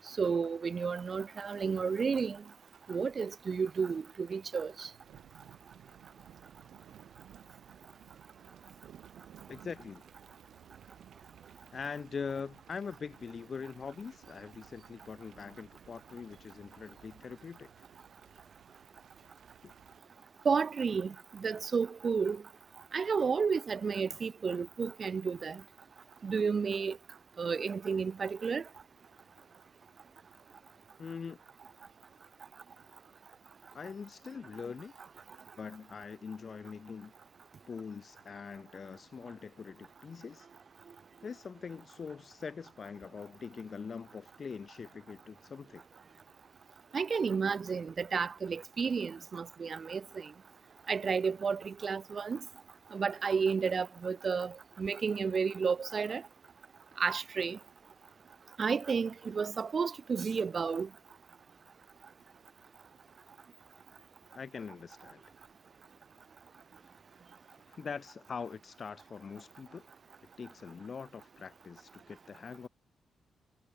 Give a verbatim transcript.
So, when you are not traveling or reading, what else do you do to recharge? Exactly. And uh, I'm a big believer in hobbies. I have recently gotten back into pottery, which is incredibly therapeutic. Pottery, that's so cool. I have always admired people who can do that. Do you make uh, anything in particular? Mm, I'm still learning, but I enjoy making bowls and uh, small decorative pieces. There's something so satisfying about taking a lump of clay and shaping it into something. I can imagine the tactile experience must be amazing. I tried a pottery class once, but I ended up with uh, making a very lopsided ashtray. I think it was supposed to be a bowl. I can understand. That's how it starts for most people. It takes a lot of practice to get the hang of.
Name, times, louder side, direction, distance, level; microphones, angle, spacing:
voice 1, 0.2-2.4 2.9-4.9 20.4-22.4 22.9-25.6 26.2-27.0 27.4-28.6 46.9-50.3 50.9-52.4 52.9-56.2 57.0-57.6 58.6-60.9, right 5 dB, 40° right, 1.0 m, -32 dB
Thunder / Rain, 0.9-20.0, right 10 dB, 80° right, 3.1 m, -59 dB
voice 2, 9.5-10.0 11.7-17.7 19.6-19.7 31.0-31.4 33.7-34.9 35.6-37.1 37.7-40.5 41.2-45.8 64.3-65.2 67.7-69.9 70.4-72.7, left 5 dB, 40° left, 0.7 m, -43 dB
cardioid pair, 115°, 0 cm